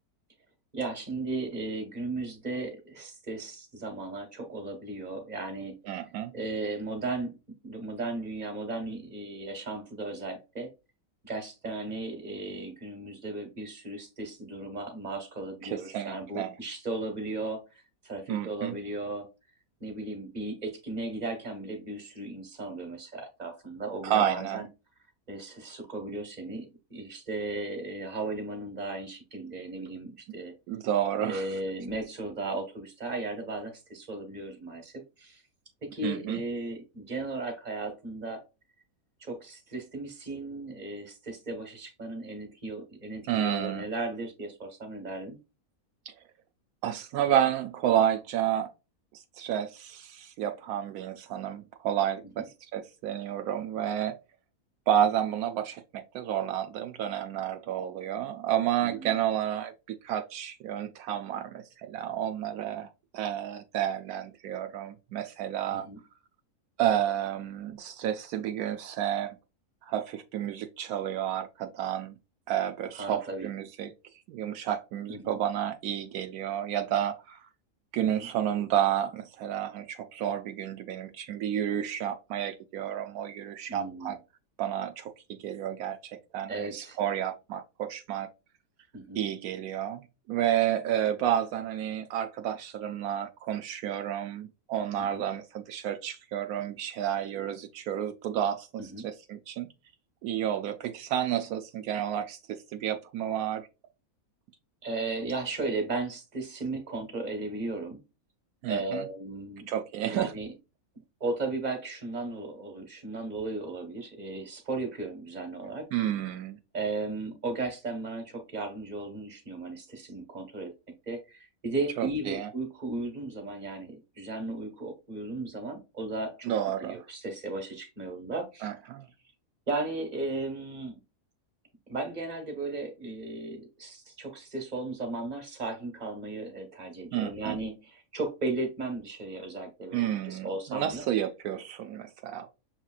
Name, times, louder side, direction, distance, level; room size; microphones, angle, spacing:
voice 1, 0.7-5.7 6.3-7.4 7.6-10.7 11.2-19.3 19.8-24.7 25.3-30.5 31.2-35.4 35.8-38.4 39.2-45.4 52.4-52.5 58.8-59.2 65.7-66.0 73.0-73.5 75.1-75.4 78.0-78.3 83.7-84.2 86.5-87.0 88.9-89.2 95.0-95.2 98.9-99.1 104.8-108.0 108.7-109.7 110.0-110.5 111.2-115.8 116.7-120.7 121.1-126.5 126.8-128.7 129.7-130.9 131.9-141.0, right 2 dB, 30° right, 1.4 m, -36 dB
voice 2, 5.9-6.3 15.6-16.5 18.3-18.8 24.0-24.7 30.7-31.5 36.0-36.4 43.3-43.9 46.1-46.2 46.8-48.7 49.1-54.1 54.9-65.9 66.8-69.4 69.9-72.2 72.5-73.9 74.3-77.4 77.9-84.2 84.6-88.3 89.1-99.7 100.2-103.7 108.6-109.0 109.7-110.3 115.9-116.6 122.0-122.5 126.4-127.0 128.6-129.1 137.1-137.6 139.9-142.5, right 10 dB, 80° right, 1.1 m, -31 dB
6.5 x 2.9 x 2.3 m
omnidirectional pair, 1.5 m